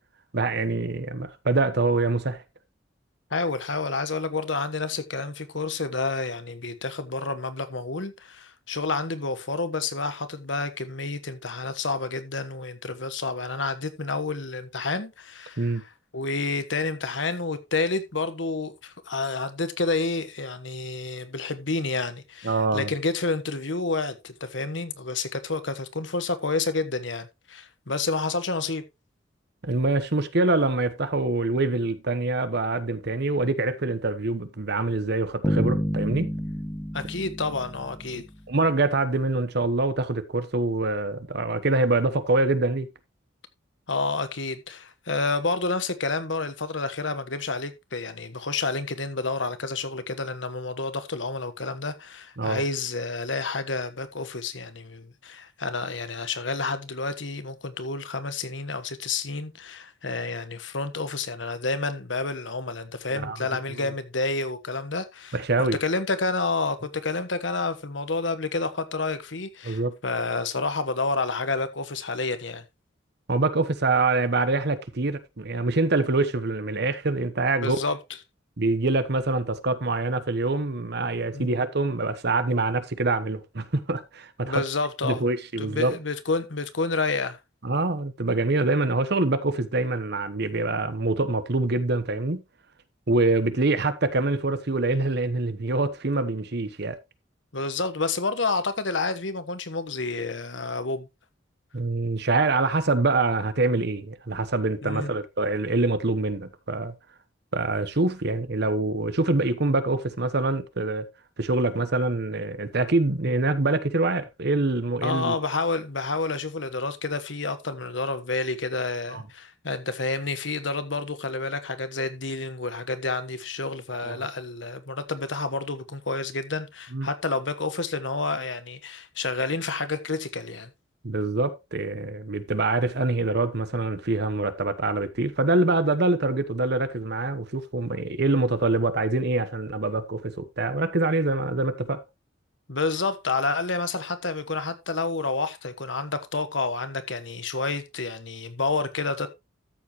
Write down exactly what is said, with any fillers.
بقى يعني بدأت اهو يا مسهل. حاول حاول، عايز اقول لك برضه انا عندي نفس الكلام في كورس ده، يعني بيتاخد بره بمبلغ مهول. الشغل عندي بيوفره، بس بقى حاطط بقى كمية امتحانات صعبة جدا وانترفيوهات صعبة. يعني انا عديت من اول امتحان امم. وتاني امتحان والتالت برضو عديت كده، ايه يعني بالحبين يعني. اه. لكن جيت في الانترفيو وقعت، انت فاهمني، بس كانت كانت هتكون فرصة كويسة جدا يعني، بس ما حصلش نصيب. مش مشكلة لما يفتحوا الويف التانية بقى أقدم تاني، وأديك عرفت الانترفيو بيبقى عامل إزاي وخدت خبرة، فاهمني؟ اكيد طبعا، اه اكيد. المرة الجاية تعدي منه إن شاء الله وتاخد الكورس، وكده هيبقى إضافة قوية جدا ليك. اه اكيد. آه برضو نفس الكلام بقى الفترة الأخيرة، ما اكدبش عليك، يعني بخش على لينكدين بدور على كذا شغل كده، لأن من موضوع ضغط العملاء والكلام ده اه. عايز آه، ألاقي حاجة باك أوفيس يعني. أنا يعني أنا شغال لحد دلوقتي ممكن تقول خمس سنين أو ست سنين، آه يعني فرونت أوفيس. يعني أنا دايما بقابل العملاء، أنت فاهم، تلاقي العميل جاي متضايق والكلام ده. وحشة كنت أوي. كلمتك أنا اه كنت كلمتك أنا في الموضوع ده قبل كده وخدت رأيك فيه. بالظبط. فصراحة بدور على حاجة باك أوفيس حاليا يعني. هو باك أوفيس هيبقى أريح لك كتير، يعني مش أنت اللي في الوش، في- من الآخر أنت قاعد جوه. بالظبط. بيجي لك مثلا تاسكات معينة في اليوم، آه يا سيدي هاتهم بس قعدني مع نفسي كده أعملهم. ما تحطش بالظبط حد في اه وشي، ب- بالظبط. بتكون بتكون رايقة. اه تبقى جميله دايما. هو شغل الباك اوفيس دايما بيبقى مط- مطلوب جدا، فاهمني؟ وبتلاقي حتى كمان الفرص فيه قليله، لان اللي بيقعد فيه ما بيمشيش يعني. بالظبط، بس برضو اعتقد العائد فيه ما يكونش مجزي يا بوب. مش عارف، على حسب بقى هتعمل ايه، على حسب انت مم. مثلا ايه اللي مطلوب منك. ف... فشوف يعني، لو شوف الباقي يكون باك اوفيس مثلا في في شغلك مثلا. انت اكيد هناك بقالك كتير وعارف ايه الم... ايه اه ال... اه بحاول بحاول اشوف الادارات كده، في اكتر من اداره في بالي كده. آه. انت فاهمني، في ادارات برضو خلي بالك، حاجات زي الديلينج والحاجات دي عندي في الشغل، اه. فلا المرتب بتاعها برضو بيكون كويس جدا. مم. حتى لو باك اوفيس، لان هو يعني شغالين في حاجه كريتيكال يعني. بالظبط. آه، بتبقى عارف انهي ادارات مثلا فيها مرتبات اعلى بكتير، فده اللي بقى ده, ده اللي تارجته، ده اللي ركز معاه وشوف هم ايه المتطلبات، عايزين ايه عشان ابقى باك اوفيس وبتاع، وركز عليه زي ما زي ما اتفقنا. بالظبط، على الاقل مثلا حتى بيكون، حتى لو روحت يكون عندك طاقه وعندك يعني شويه يعني باور كده،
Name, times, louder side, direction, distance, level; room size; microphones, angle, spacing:
voice 1, 0.3-2.4 15.6-15.8 22.4-22.9 29.6-36.3 38.5-42.9 52.4-52.6 63.1-63.4 65.3-65.8 69.6-69.9 73.3-77.9 78.6-84.6 85.0-86.0 87.6-92.4 93.1-97.0 101.7-106.9 107.5-111.1 111.4-115.3 119.1-119.2 124.0-124.2 126.9-127.1 131.0-142.0, right 2 dB, 60° right, 1.1 m, -25 dB
voice 2, 3.3-15.7 16.1-28.8 36.9-38.2 43.9-72.6 77.6-78.0 81.3-81.5 84.4-85.2 85.6-87.4 97.5-101.1 104.8-105.1 113.0-113.1 115.0-130.7 142.7-149.3, left 3 dB, 70° left, 1.4 m, -29 dB
Bass guitar, 35.4-38.5, equal, 10° left, 1.2 m, -29 dB
13.0 x 7.3 x 3.1 m
head